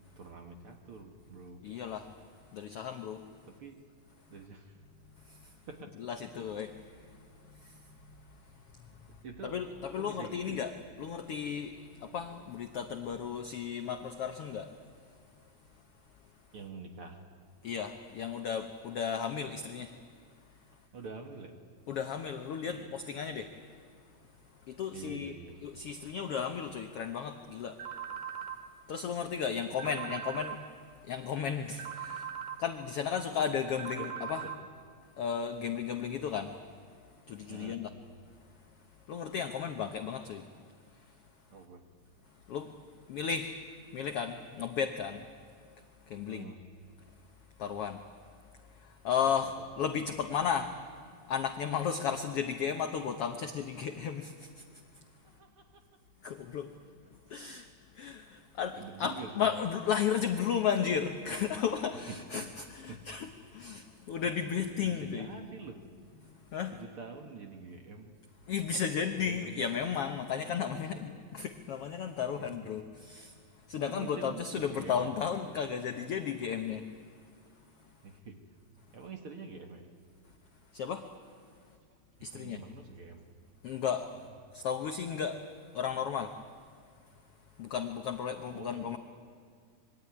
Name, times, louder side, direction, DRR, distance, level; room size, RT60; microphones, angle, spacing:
voice 1, 0.2-1.6 3.4-3.8 4.3-4.9 5.7-6.0 9.2-9.6 10.0-10.6 16.5-17.2 20.9-21.6 22.7-23.0 24.9-25.5 29.8-30.1 34.0-34.5 37.5-37.8 41.5-41.8 46.3-46.6 49.4-49.5 55.2-55.9 56.4-56.5 57.3-57.7 58.7-59.4 62.1-63.0 64.4-65.8 66.7-68.2 69.2-69.7 70.7-70.8 72.4-72.7 73.9-75.1 78.0-78.6 78.9-79.9 81.9-83.2 88.5-89.0, right 4 dB, 50° right, 5 dB, 1.8 m, -46 dB
voice 2, 1.6-3.5 5.2-5.6 6.0-9.1 9.4-10.7 11.0-15.2 15.7-15.8 17.6-20.0 21.9-23.6 24.6-25.3 25.6-27.8 28.9-30.6 31.0-32.3 32.6-34.4 35.2-36.6 37.2-37.9 38.4-38.8 39.1-40.5 40.9-41.2 42.5-42.8 43.1-45.3 45.8-46.5 47.6-48.1 48.6-51.0 51.3-55.0 56.2-56.7 57.3-57.7 57.9-65.3 66.2-66.7 68.4-76.9 80.7-81.1 82.2-82.6 83.6-84.1 84.5-85.4 85.7-86.4 87.6-89.0, left 7 dB, 85° left, 7 dB, 1.2 m, -35 dB
Alarm Clock, 27.8-28.6 29.8-30.6 31.8-32.6 33.8-34.6, right 8 dB, 75° right, 3.3 m, -40 dB
26.0 x 22.0 x 9.6 m, 2.1 s
omnidirectional pair, 4.1 m